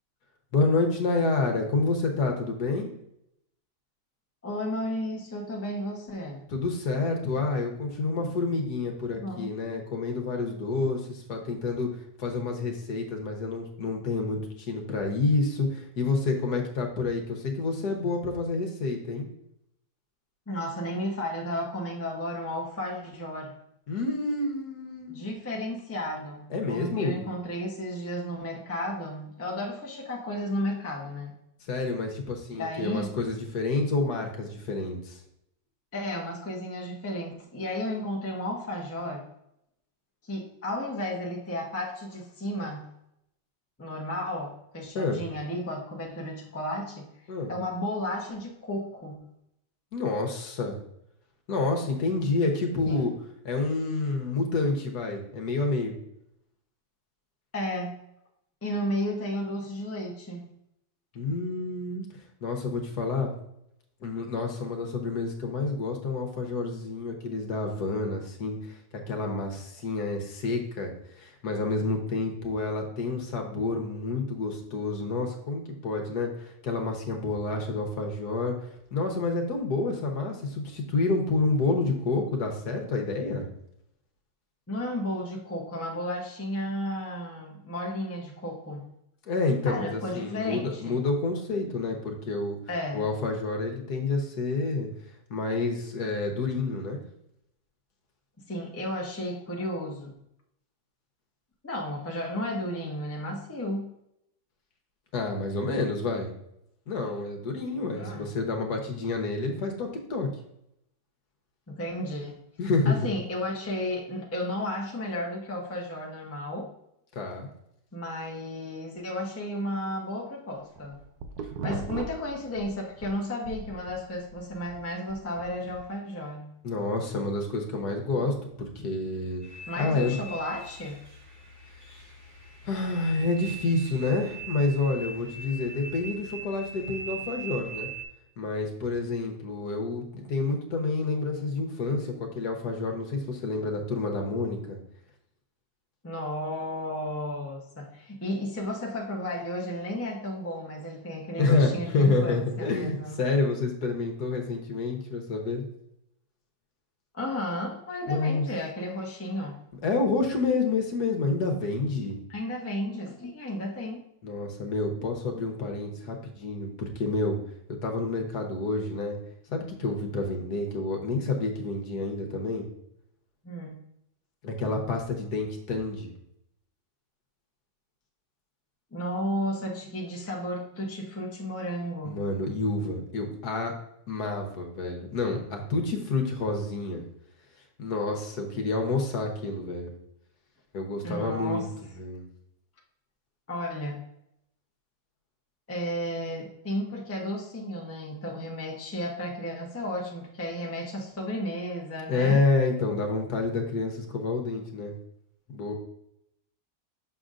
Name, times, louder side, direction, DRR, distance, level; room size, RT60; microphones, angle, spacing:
voice 1, 0.5-2.9 6.5-11.9 12.2-19.3 23.9-25.2 26.5-27.2 31.7-35.2 44.9-45.2 47.3-47.5 49.9-50.8 51.5-53.1 53.4-55.9 61.1-62.1 62.4-63.3 64.0-68.8 69.1-83.5 89.3-92.6 92.9-94.9 95.3-97.0 105.1-106.3 106.9-110.3 112.6-113.0 117.1-117.5 121.6-121.8 126.6-129.4 129.8-130.2 132.6-137.9 138.4-144.8 151.4-155.6 158.1-158.5 159.8-162.2 164.2-167.4 167.8-169.2 169.5-172.7 174.4-176.1 182.0-183.7 184.1-187.1 187.8-189.9 190.7-191.7 191.9-192.2 202.1-204.9 205.5-205.7, left 3 dB, 70° left, 3 dB, 1.5 m, -28 dB
voice 2, 4.4-6.4 9.2-9.5 20.5-23.5 25.1-31.3 32.5-33.1 35.9-39.3 40.2-42.9 43.8-47.1 47.5-49.2 52.9-53.1 57.5-58.0 58.6-60.4 84.7-88.9 89.6-91.0 92.7-93.0 98.5-100.1 101.6-103.9 107.9-108.3 111.7-112.4 112.8-116.7 117.9-121.0 121.6-126.5 129.7-131.0 146.0-153.2 157.1-159.6 162.3-164.0 173.4-173.7 178.9-182.2 191.0-191.7 193.5-194.0 195.7-202.4, left 1 dB, 10° left, -1 dB, 0.7 m, -33 dB
sound 1, 120.6-123.1 123.4-125.8, right 5 dB, 70° right, 1.1 m, -39 dB
sound 2, 129.4-138.0, right 3 dB, 50° right, 1.6 m, -41 dB
6.8 x 6.1 x 2.5 m, 0.77 s
omnidirectional pair, 1.8 m